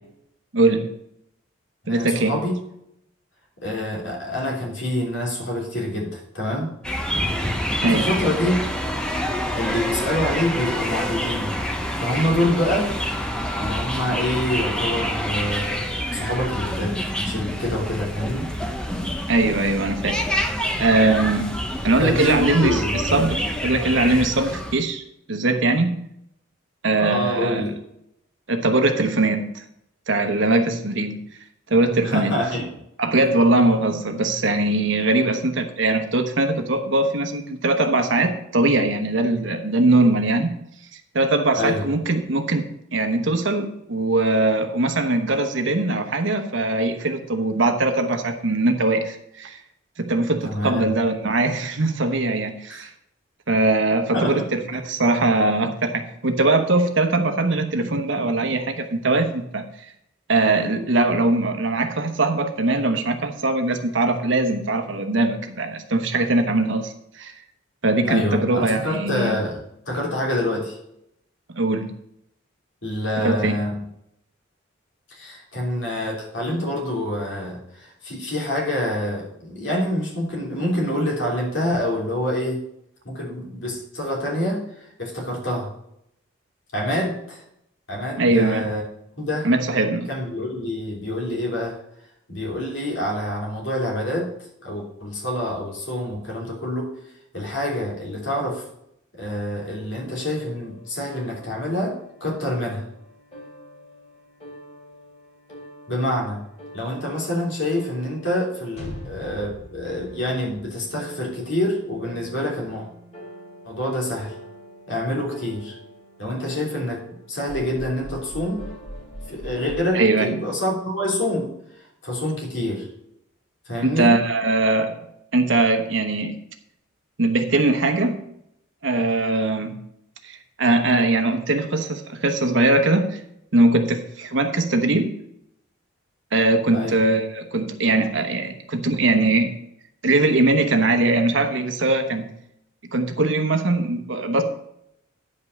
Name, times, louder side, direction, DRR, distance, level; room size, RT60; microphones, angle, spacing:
voice 1, 0.5-0.9 1.9-2.4 7.8-8.1 19.3-20.3 20.8-21.6 21.8-25.0 25.3-26.0 26.8-27.6 28.5-29.6 30.1-31.2 31.7-32.3 33.0-40.5 41.1-49.6 50.0-52.9 53.5-59.7 60.3-67.3 67.8-69.4 71.5-71.9 73.2-73.6 88.2-88.7 89.4-90.1 119.9-120.4 123.8-125.1 125.3-126.4 127.2-128.2 128.8-129.8 130.2-133.2 133.5-135.1 136.3-139.5 140.0-142.3 142.9-144.4, right 2 dB, 65° right, 6 dB, 1.0 m, -21 dB
voice 2, 1.9-2.5 3.6-6.7 7.8-8.6 9.5-11.6 12.0-12.9 13.5-15.9 16.1-18.5 22.0-23.2 27.0-27.8 32.0-32.7 41.6-41.9 50.4-50.9 52.7-52.8 54.1-54.4 68.0-69.6 69.9-70.8 72.8-73.8 75.1-82.6 83.0-85.7 86.7-87.4 87.9-88.8 89.2-89.5 90.1-91.8 92.3-94.3 94.6-96.9 97.3-98.7 99.1-102.8 105.9-106.4 106.7-112.9 113.6-114.3 114.9-115.7 116.2-118.6 119.3-121.5 122.0-122.9 123.6-124.1 136.7-137.0, left 1 dB, 65° left, -2 dB, 3.2 m, -26 dB
sound 1, 6.8-24.8, equal, 5° left, 0.7 m, -27 dB
sound 2, 100.1-119.9, equal, 30° left, 2.8 m, -42 dB
9.6 x 5.3 x 6.4 m, 0.78 s
head